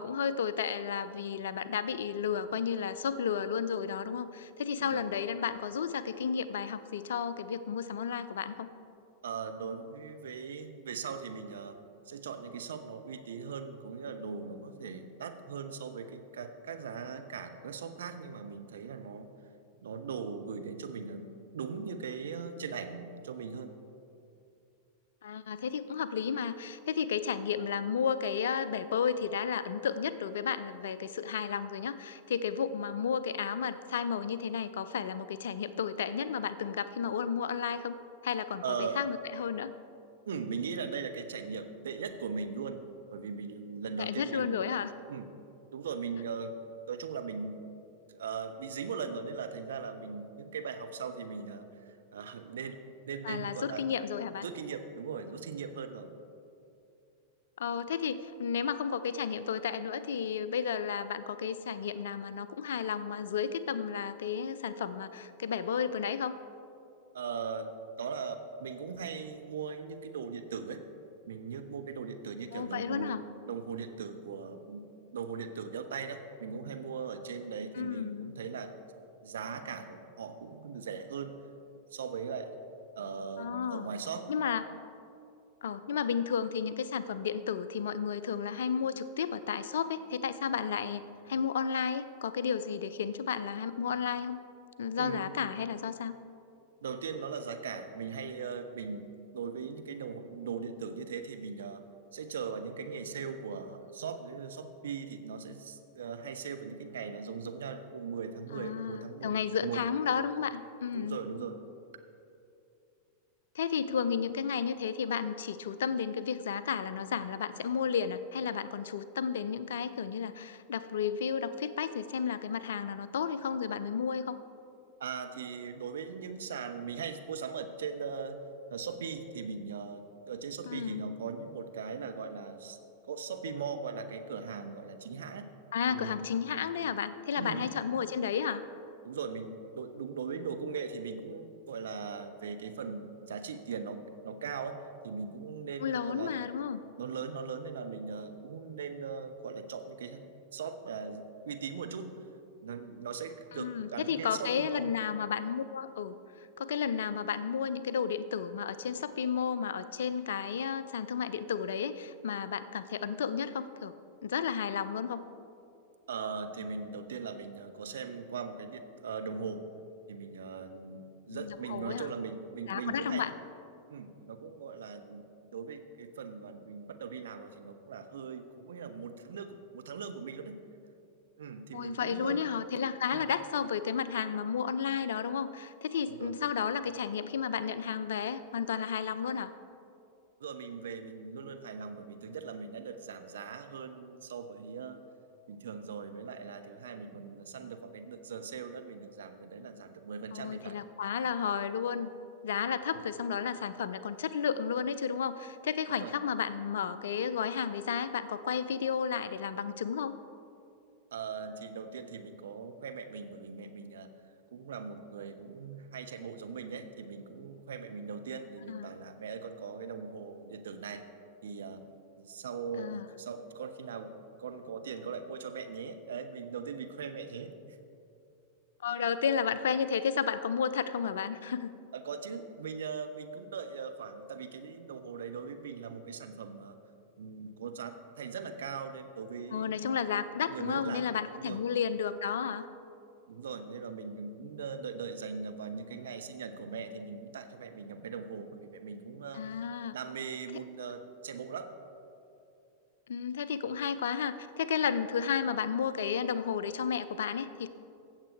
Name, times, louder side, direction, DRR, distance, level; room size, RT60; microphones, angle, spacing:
voice 1, 0.0-8.7 25.2-37.9 38.2-39.7 44.0-44.9 53.2-54.5 57.6-66.4 72.5-73.2 77.7-78.3 83.4-83.9 84.3-84.6 85.6-94.4 94.8-96.1 108.5-111.2 113.5-124.4 130.7-131.1 135.7-138.6 145.8-146.8 153.5-163.9 164.2-165.2 171.3-172.1 172.7-173.3 181.7-189.5 200.3-202.1 202.4-210.2 218.7-218.9 222.8-223.1 228.8-231.7 239.5-242.7 249.3-250.0 250.5-250.6 253.1-257.7, left 7 dB, 60° left, 14 dB, 0.4 m, -32 dB
voice 2, 9.2-11.7 12.1-19.3 19.8-23.7 38.6-39.0 40.3-42.8 43.1-44.6 45.1-45.3 45.7-46.5 46.9-47.6 48.1-52.8 53.1-53.9 54.4-56.1 67.1-67.7 68.0-70.8 71.3-74.9 75.1-78.8 79.2-81.4 81.9-82.6 83.0-84.3 94.9-95.3 96.8-99.1 99.3-109.8 110.9-111.7 125.0-128.4 128.7-132.8 133.1-135.5 135.9-136.3 137.4-137.7 139.0-144.7 145.0-146.4 147.0-150.2 150.5-152.1 152.6-154.9 166.1-169.6 170.1-173.2 173.9-175.3 175.5-180.6 181.4-182.4 183.1-183.3 186.1-186.3 190.4-195.0 195.5-200.8 206.0-206.1 211.1-214.1 214.5-221.1 221.4-221.8 222.2-224.1 224.4-227.8 231.9-236.8 237.2-239.8 240.5-241.0 241.3-241.6 243.3-249.6 249.9-251.7, right 6 dB, 65° right, 7 dB, 0.6 m, -39 dB
15.5 x 7.2 x 3.4 m, 2.6 s
figure-of-eight pair, 90°, 0 cm